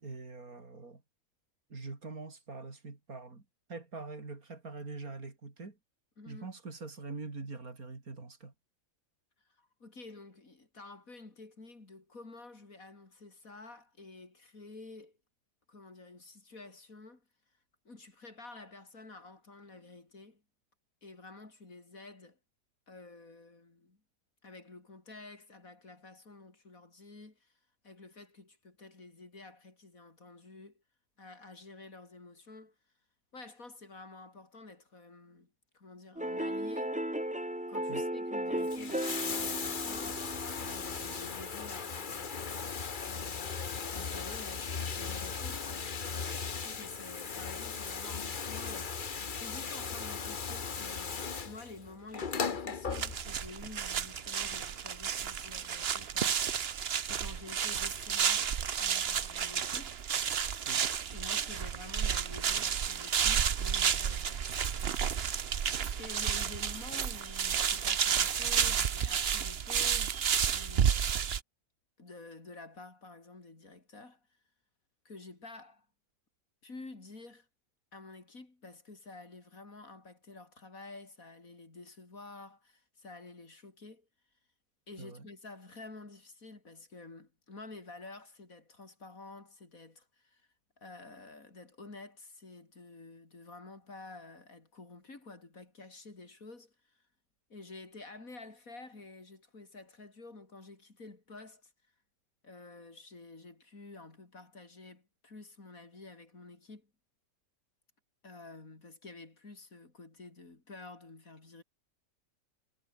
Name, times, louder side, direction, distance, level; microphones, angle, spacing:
voice 1, 0.0-1.0 1.7-3.4 3.7-5.8 6.3-8.5 37.9-38.1 60.7-60.8 85.0-85.3, right 3 dB, 75° right, 4.0 m, -44 dB
voice 2, 6.2-6.6 9.6-15.1 15.7-17.2 17.8-20.4 21.0-22.4 22.9-24.0 24.4-27.5 27.8-30.7 31.2-32.7 33.3-37.0 37.7-40.3 40.6-42.3 43.0-45.9 46.6-60.0 61.1-64.5 66.0-70.9 72.0-74.2 75.0-75.9 76.6-77.5 77.9-84.1 84.9-90.5 90.8-96.7 97.5-101.7 102.4-106.9 108.2-111.6, left 3 dB, 70° left, 4.5 m, -50 dB
sound 1, 36.2-41.2, right 1 dB, 5° right, 1.6 m, -36 dB
Bathtub (filling or washing), 38.5-53.5 54.6-54.7, left 5 dB, 35° left, 1.2 m, -37 dB
sound 2, 52.9-71.4, right 8 dB, 50° right, 1.1 m, -31 dB
omnidirectional pair, 1.5 m